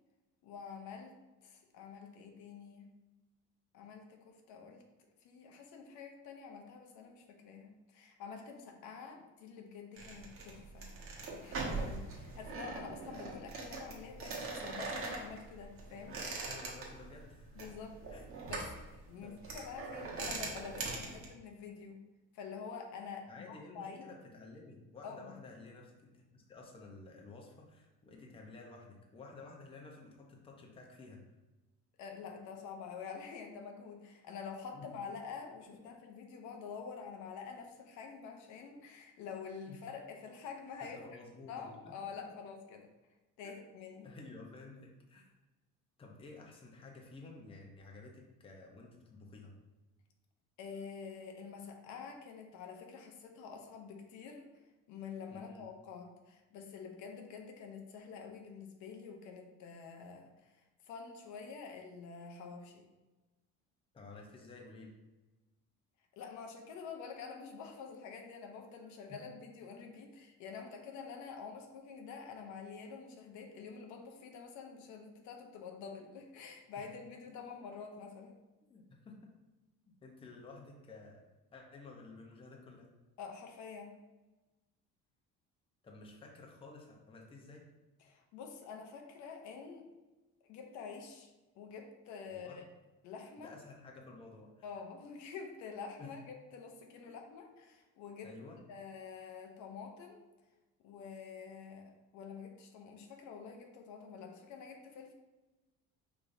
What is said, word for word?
وعملت عملت ايه تاني؟ عملت كفتة، قلت في حاسة ان في حاجات تانية عملتها بس انا مش فاكراها. عملت مسقعة دي اللي بجد كانت تحفة. عارفة لو انا اصلا باكل اكل انا عملت انا عملت ده، فاهم؟ بالظبط. بس الفكرة بقى في انا انا بقيت من الفيديو، فاللي هو انا عادي، ايه المشكلة؟ بعيد. بتتعلمي واحدة اه، واحدة، هتلاقي نفسك انت حفظتي اصلا ال- الوصفة وبقيتي تعمليها لوحدك، واحدة واحدة هتلاقي نفسك بتحطي التاتش بتاعك فيها. آه، لا ده صعب قوي عليا، ده مجهود. انا لو حط معلقه وشفتها في الفيديو بقعد ادور على معلقه نفس الحجم، عشان لو الفرق في الحجم هتبقى هيفرق في مظبوطة. الطعم، اه لا خلاص كده تاهت مني. ايوه فهمتك. طب ايه احسن حاجة فيهم يعني عجبتك آه، وانت بتطبخيها؟ آه، المسقعه كانت على فكره حسيتها اصعب بكتير من لما انا امم. توقعت. بس اللي بجد بجد كانت سهله قوي بالنسبه لي، وكانت آه فن شويه، الحواوشي. طب عملتيه ازاي؟ قوليلي. لا، ما عشان كده بقى بقولك انا مش بحفظ الحاجات دي، انا بفضل مشغله الفيديو اون ريبيت. يعني انا متاكده ان انا عمر's كوكينج ده انا معليه له مشاهدات، اليوم اللي بطبخ فيه ده مثلا المشاهدات بتاعته بتبقى الدبل. بعيد الفيديو ثمان مرات مثلا. انت اللي لوحدك آه، قايمة بال- بالمشاهدات كلها. اه حرفيا. طب مش فاكرة خالص عملتيه ازاي؟ بص انا فاكره ان جبت عيش وجبت آه، ايوه، ده لحمه. اسهل حاجة في الموضوع. اه جبت لحمه، جبت نص كيلو لحمه، وجبت ايوه. آه طماطم، و ولا ما جبتش طماطم، مش فاكره والله جبت طماطم ولا لأ، بس فاكره ان انا جبت فلفل.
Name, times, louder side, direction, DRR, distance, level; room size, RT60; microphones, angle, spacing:
voice 1, 0.4-2.9 3.7-4.8 5.2-10.9 11.3-16.2 17.6-18.0 18.5-22.0 22.3-24.1 25.0-25.3 32.0-41.2 41.5-42.9 43.4-44.1 50.6-54.5 54.9-62.9 66.1-78.4 83.2-84.0 88.0-89.9 90.5-92.6 93.0-93.5 94.6-98.3 98.7-100.2 100.8-105.1, left 5 dB, 75° left, 3 dB, 0.8 m, -47 dB
sound 1, 10.0-21.3, right 3 dB, 45° right, 1.1 m, -42 dB
voice 2, 16.0-17.6 18.1-18.2 19.2-19.4 20.9-21.2 23.3-31.2 34.7-34.9 39.7-39.8 40.8-41.9 44.0-45.2 46.0-49.5 55.3-55.7 63.9-64.9 69.1-69.2 76.8-76.9 78.7-79.2 80.0-81.2 81.5-82.9 85.8-87.7 92.3-92.6 93.4-94.7 96.0-96.1 97.0-97.2 98.2-98.6, left 3 dB, 20° left, 0 dB, 0.7 m, -52 dB
5.0 x 3.5 x 2.6 m, 1.1 s
cardioid pair, 145°, 30 cm